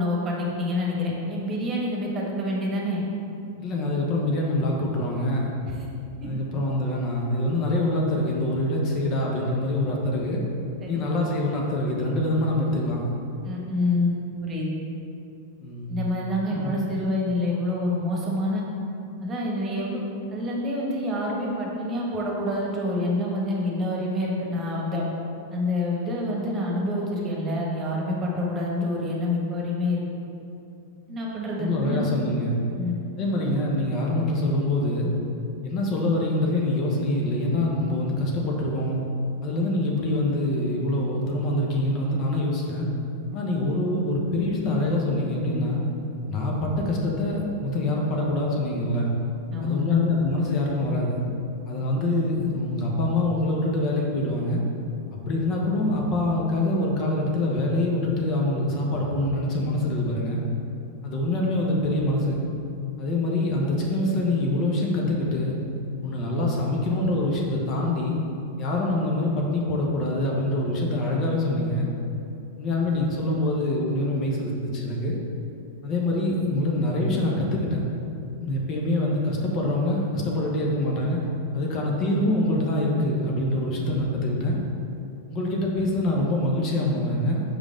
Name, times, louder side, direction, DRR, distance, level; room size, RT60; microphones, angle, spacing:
voice 1, 0.0-3.1 5.7-5.8 6.2-6.3 10.8-11.0 13.4-14.7 15.9-18.6 19.2-20.0 20.3-25.1 25.5-30.0 31.1-32.1 32.8-32.9 43.5-43.6 49.5-50.0, left 1 dB, 30° right, -2 dB, 1.2 m, -27 dB
voice 2, 3.6-5.5 6.2-10.4 10.9-13.1 15.6-15.9 16.5-16.8 31.6-32.6 33.2-35.1 35.6-39.0 39.4-42.9 43.3-45.8 46.3-49.1 49.6-51.2 51.7-54.6 55.1-60.4 61.0-62.4 63.0-65.6 66.0-68.1 68.6-71.9 72.6-75.2 75.8-77.8 78.4-81.2 81.5-84.6 85.3-87.4, left 1 dB, 40° left, -1 dB, 1.0 m, -25 dB
5.3 x 5.0 x 3.7 m, 2.7 s
figure-of-eight pair, 95°, 0 cm